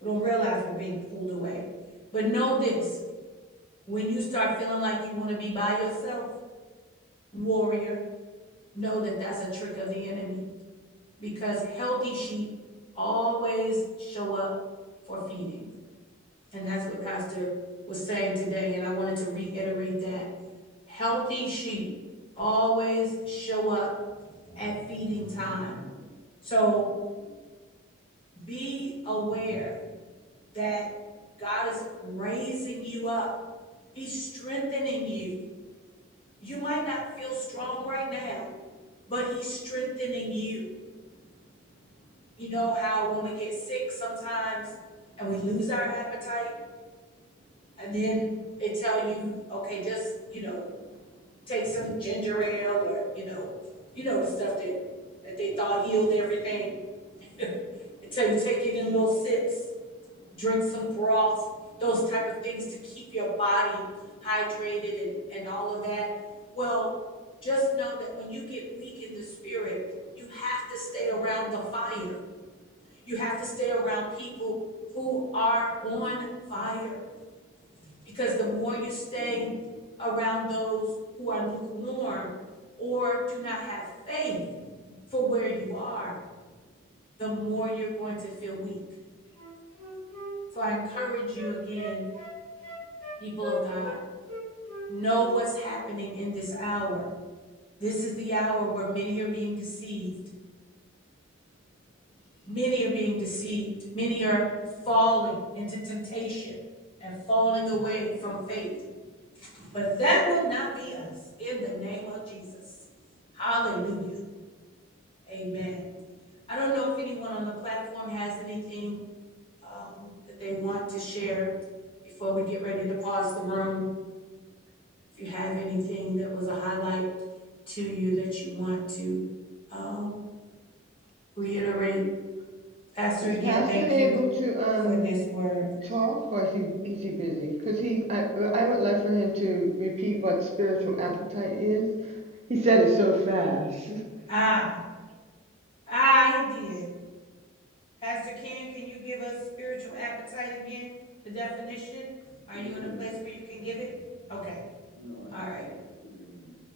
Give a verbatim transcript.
You don't realize you're being pulled away. But know this, when you start feeling like you want to be by yourself, warrior, know that that's a trick of the enemy. Because healthy sheep always show up for feeding. And that's what Pastor was saying today, and I wanted to reiterate that. Healthy sheep always show up at feeding time. So be aware that God is raising you up. He's strengthening you. You might not feel strong right now, but he's strengthening you. You know how when we get sick sometimes and we lose our appetite, and then they tell you, okay, just, you know, take some ginger ale or, you know, you know, the stuff that, that they thought healed everything. They tell you take it in little sips, drink some broth, those type of things to keep your body hydrated and, and all of that. Well, just know that when you get weak in the spirit, you have to stay around the fire. You have to stay around people who are on fire. Because the more you stay around those who are lukewarm or do not have faith for where you are, the more you're going to feel weak. So I encourage you again, people of God, know what's happening in this hour. This is the hour where many are being deceived. Many are being deceived. Many are falling into temptation and falling away from faith. But that will not be us in the name of Jesus. Hallelujah. Amen. I don't know if anyone on the platform has anything um, that they want to share before we get ready to pause the room. If you have anything that was a highlight to you that you want to um, reiterate, Pastor, is Pastor able to um, this word talk, or is he, is he busy? Because he, I, I would like for him to repeat what spiritual appetite is. He said it so fast. Ah, ah, he did. Pastor Ken, can you give us spiritual appetite again? The definition? Are you in a place where you can give it? Okay. All right.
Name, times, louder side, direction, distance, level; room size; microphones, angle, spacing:
voice 1, 0.0-1.6 2.1-2.9 3.9-6.2 7.3-8.0 8.7-10.4 11.2-12.4 12.9-14.5 15.1-15.7 16.5-17.5 17.9-20.2 20.9-21.9 22.4-23.9 24.5-25.9 26.4-26.9 27.2-27.3 28.4-29.8 30.5-30.9 31.4-33.3 33.9-35.3 36.4-38.5 39.1-40.6 42.4-44.6 45.2-46.5 47.8-48.3 48.6-50.6 51.5-53.5 53.9-54.7 55.2-56.8 57.2-59.6 60.3-61.4 61.8-63.8 64.2-66.1 66.5-66.9 67.4-69.8 70.1-72.1 73.1-74.5 74.9-77.0 78.1-79.5 80.0-80.9 81.2-82.4 82.8-84.6 85.1-86.2 87.2-88.8 90.5-92.0 93.2-94.0 94.9-97.1 97.8-100.1 102.5-104.5 104.8-106.5 107.0-108.7 109.4-111.1 111.4-112.4 113.3-114.1 115.3-115.8 116.5-119.0 119.6-120.1 120.4-121.5 122.2-123.8 125.2-127.0 127.7-129.2 129.7-130.2 131.4-132.0 132.9-134.2 134.8-135.9 144.3-144.8 145.9-146.8 148.0-150.9 151.2-152.1 152.5-153.9 154.3-154.6 155.3-155.7, right 1 dB, 25° left, 1.4 m, -29 dB
Wind instrument woodwind instrument, 89.3-94.0 94.3-95.3 95.6-95.8, left 2 dB, 5° left, 1.3 m, -38 dB
voice 2, 133.2-135.1 135.9-142.2 142.5-144.0, right 1 dB, 30° right, 0.6 m, -26 dB
voice 3, 152.5-153.0 155.0-156.5, equal, 75° left, 1.0 m, -44 dB
4.3 x 2.7 x 3.3 m
head